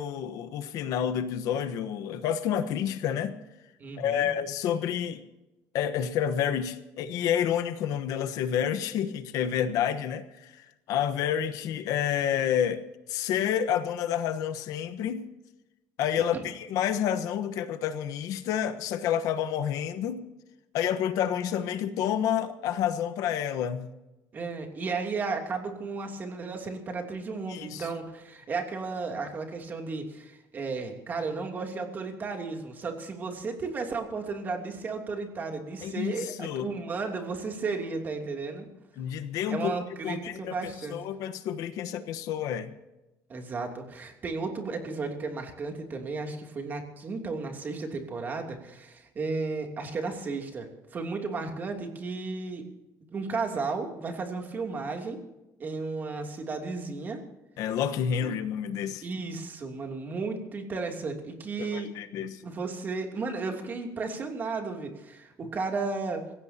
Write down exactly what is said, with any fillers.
o, o final do episódio, é quase que uma crítica, né? Uhum. É sobre. É, acho que era Verity. E é irônico o nome dela ser Verity, que é verdade, né? A Verity é ser a dona da razão sempre. Aí ela tem mais razão do que a protagonista, só que ela acaba morrendo. Aí a protagonista meio que toma a razão pra ela. É, e aí acaba com a cena dela sendo imperatriz do mundo. Isso. Então, é aquela, aquela questão de, é, cara, eu não gosto de autoritarismo. Só que se você tivesse a oportunidade de ser autoritária, de É ser a que isso. manda, você seria, tá entendendo? De dar um É pouco uma de poder crítica pra bastante. pessoa pra descobrir quem essa pessoa é. Exato. Tem outro episódio que é marcante também, acho que foi na quinta ou na sexta temporada. É, acho que é na sexta. Foi muito marcante que um casal vai fazer uma filmagem em uma cidadezinha. É Lock Henry o nome desse. Isso, mano, muito interessante. E Eu gostei que desse. você. Mano, eu fiquei impressionado, velho. O cara.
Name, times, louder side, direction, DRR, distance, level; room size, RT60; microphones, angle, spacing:
voice 1, 0.0-3.4 4.0-5.2 5.7-15.2 16.0-20.2 20.7-23.9 27.5-27.9 35.8-36.7 39.0-39.7 40.0-42.7 57.6-59.0 61.6-62.4, left 9 dB, 70° left, 9 dB, 1.2 m, -29 dB
voice 2, 3.8-4.3 16.3-16.5 24.3-38.7 39.5-41.0 43.3-52.7 53.1-55.2 55.6-57.2 58.2-58.3 59.0-61.9 62.4-66.3, right 4 dB, 30° right, 3 dB, 2.9 m, -34 dB
27.5 x 16.0 x 2.9 m, 1.0 s
cardioid pair, 155°, 6 cm